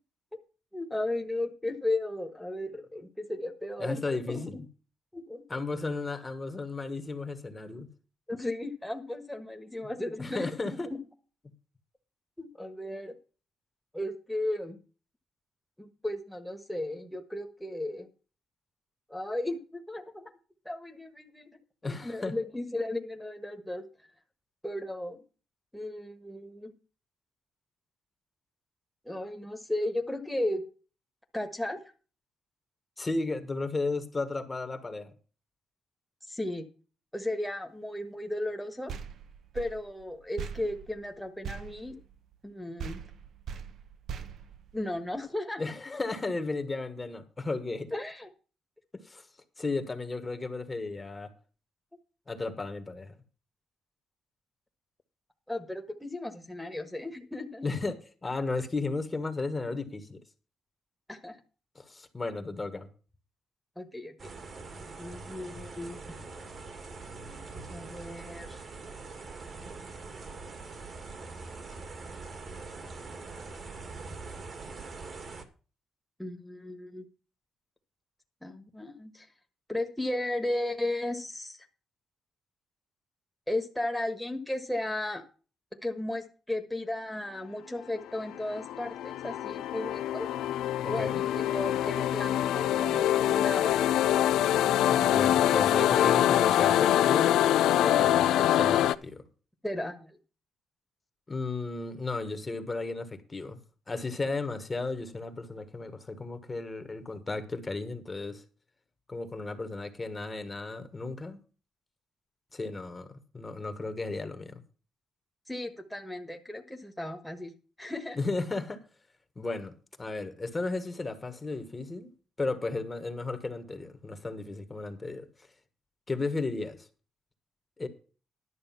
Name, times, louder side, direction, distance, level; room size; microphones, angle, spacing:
voice 1, 0.7-4.6 5.1-5.6 8.3-11.0 12.4-13.2 13.9-14.8 15.8-18.1 19.1-20.2 20.6-21.5 21.8-23.9 24.6-25.2 25.7-26.7 29.0-30.6 31.3-31.8 36.3-36.7 37.1-38.9 39.5-42.0 42.4-43.0 44.7-45.6 47.9-48.3 55.5-57.6 61.1-61.4 63.8-64.3 65.0-66.0 67.7-68.6 76.2-77.0 78.4-79.3 79.7-81.6 83.5-85.2 85.8-90.3 90.8-93.8 99.6-100.2 115.5-118.2, left 1 dB, 5° left, 1.4 m, -35 dB
voice 2, 3.8-4.6 5.5-7.9 9.8-9.9 10.2-10.9 21.8-22.4 33.0-35.1 45.6-47.9 48.9-49.3 49.6-51.3 52.3-53.1 57.6-60.2 61.7-62.9 90.8-91.2 94.9-97.4 97.8-99.2 101.3-103.6 103.9-108.4 109.1-111.4 112.5-114.6 118.2-118.8 119.3-122.1 122.4-125.5 126.1-126.9 127.8-127.9, left 3 dB, 25° left, 1.5 m, -34 dB
sound 1, 38.9-42.5 42.8-45.3, right 7 dB, 65° right, 0.9 m, -42 dB
sound 2, 64.2-75.4, right 3 dB, 45° right, 1.9 m, -43 dB
sound 3, 88.2-99.0, left 12 dB, 85° left, 0.4 m, -25 dB
11.5 x 6.6 x 5.8 m
cardioid pair, 90°, 0 cm